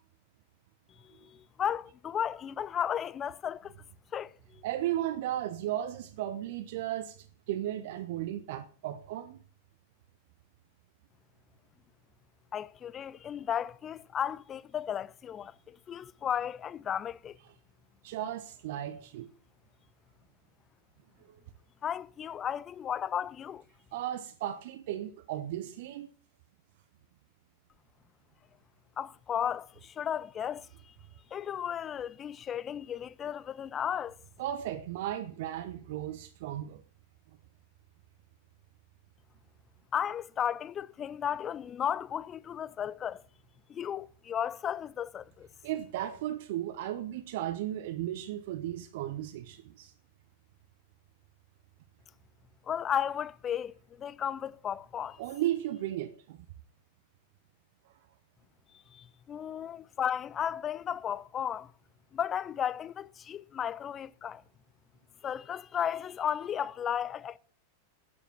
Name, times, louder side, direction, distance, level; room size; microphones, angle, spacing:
voice 1, 1.0-3.7 4.1-4.6 12.5-17.4 21.8-23.6 29.0-30.9 31.3-34.2 39.9-43.2 43.7-45.5 52.7-55.2 58.9-61.7 62.1-64.4 65.2-67.4, left 9 dB, 25° left, 0.5 m, -34 dB
voice 2, 4.6-9.4 18.0-19.3 21.3-21.4 23.9-26.1 34.4-36.8 45.6-49.9 55.2-56.5, right 12 dB, 50° right, 0.8 m, -35 dB
12.0 x 9.1 x 5.9 m
figure-of-eight pair, 90°, 0 cm